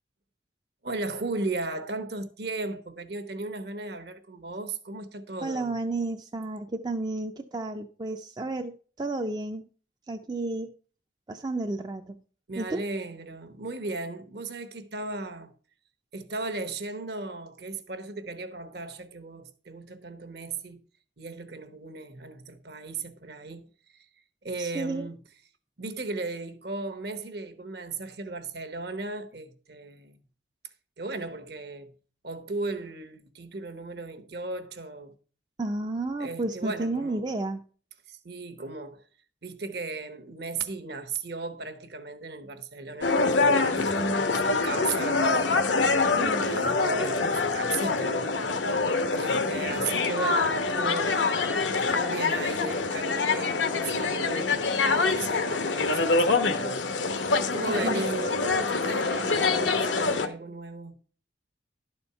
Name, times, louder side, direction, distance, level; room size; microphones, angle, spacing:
voice 1, 0.8-5.8 12.5-15.5 16.1-20.8 21.2-23.7 23.9-24.1 24.4-25.2 25.8-30.2 31.0-31.9 32.2-35.2 36.2-37.3 38.1-39.1 39.4-45.3 46.4-48.5 49.1-54.6 54.9-57.2 57.5-61.0, right 3 dB, 60° right, 1.0 m, -36 dB
voice 2, 5.4-9.6 10.1-10.7 11.3-12.1 12.6-12.8 24.6-25.1 35.6-37.6 46.0-46.5 57.7-58.1, right 2 dB, 25° right, 0.4 m, -32 dB
sound 1, 43.0-60.3, left 3 dB, 85° left, 0.9 m, -25 dB
11.5 x 4.4 x 5.5 m
head